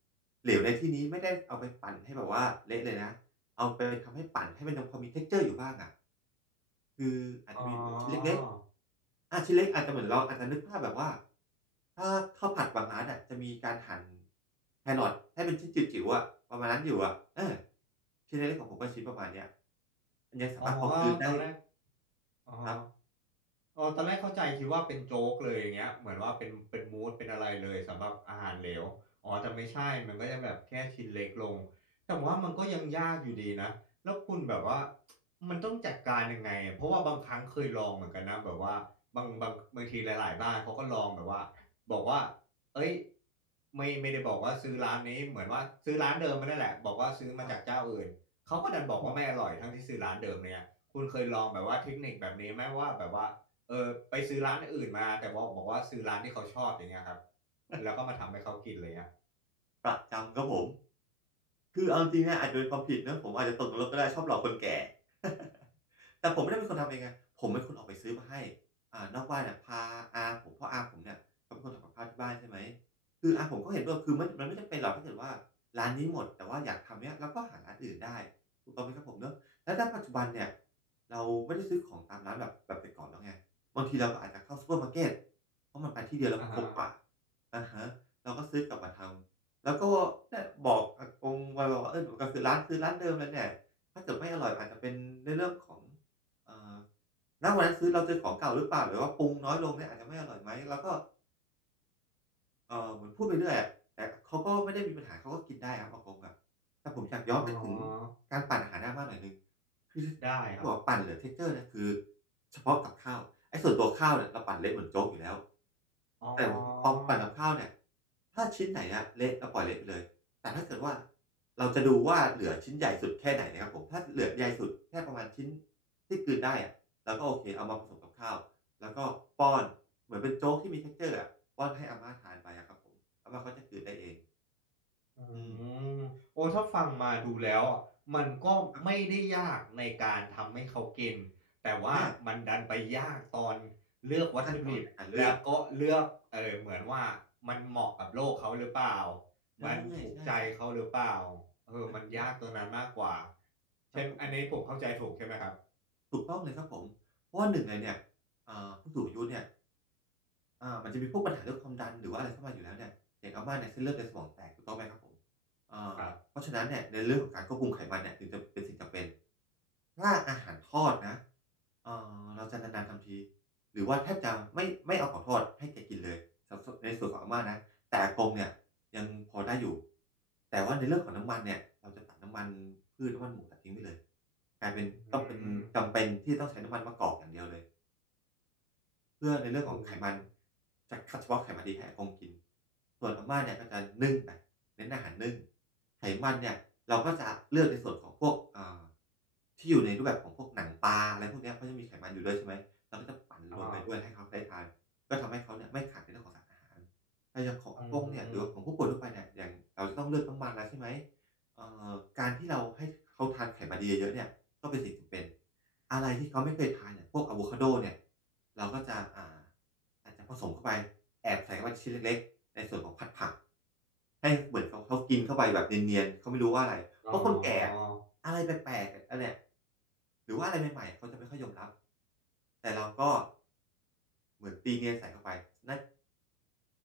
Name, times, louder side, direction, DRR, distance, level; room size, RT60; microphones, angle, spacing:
voice 1, 0.4-3.1 3.6-5.9 7.0-8.4 9.3-11.2 12.0-14.2 14.9-16.2 16.5-17.6 18.3-19.5 20.3-21.4 22.6-22.8 49.0-49.1 57.7-57.8 59.8-60.8 61.7-64.9 65.2-65.3 66.0-67.1 67.4-68.5 68.9-70.3 70.6-71.1 71.6-72.7 73.2-75.4 75.7-78.3 78.8-79.3 79.7-80.5 81.1-83.3 83.7-85.1 85.7-86.9 87.5-87.9 88.2-89.2 89.6-93.5 94.1-95.9 96.5-96.8 97.4-101.0 102.7-103.6 104.0-106.3 106.9-107.9 108.3-109.3 109.9-110.1 110.6-112.0 112.7-113.2 113.5-115.4 116.4-117.7 118.3-120.0 120.4-121.0 121.6-125.6 126.1-126.7 127.1-127.8 128.2-128.4 128.8-129.7 130.1-131.2 131.6-132.6 133.3-134.2 135.3-135.6 141.9-142.1 144.5-145.3 149.6-150.3 151.9-152.2 156.1-156.9 157.3-158.0 158.5-159.4 160.6-162.9 163.2-164.9 165.7-168.7 168.9-169.1 170.0-171.2 171.8-173.2 173.7-176.2 176.5-177.6 177.9-178.5 178.9-179.8 180.5-181.6 182.2-182.7 183.0-183.9 184.6-187.6 189.2-190.2 191.1-192.4 193.0-194.2 194.8-195.4 196.0-196.6 196.9-198.9 199.6-200.2 200.5-202.6 202.9-203.0 203.4-204.7 205.1-206.2 207.3-211.0 211.6-212.9 213.2-214.3 214.6-215.3 215.9-217.9 218.6-219.4 220.3-220.8 221.2-222.2 222.6-223.3 224.2-226.8 227.1-227.7 228.2-229.3 230.3-231.7 232.6-233.2 234.4-235.8, equal, 5° right, 1 dB, 0.6 m, -34 dB
voice 2, 7.5-8.6 20.6-21.5 22.5-22.8 23.8-28.9 29.2-31.6 32.1-33.7 34.0-34.9 35.4-38.8 39.1-42.3 42.7-43.0 43.7-48.1 48.5-50.6 50.9-53.3 53.7-57.1 57.8-59.0 86.4-86.8 107.3-108.1 110.2-110.7 116.2-117.2 135.2-136.1 136.4-141.3 141.6-143.7 144.0-144.8 145.1-147.2 147.4-149.2 149.6-151.4 151.7-153.3 154.0-155.5 166.0-166.1 185.1-185.6 189.6-190.1 203.5-203.8 207.8-208.5 227.0-227.9, right 2 dB, 65° right, -2 dB, 1.6 m, -35 dB
3.4 x 2.7 x 2.4 m, 0.33 s
hypercardioid pair, 105°, 46 cm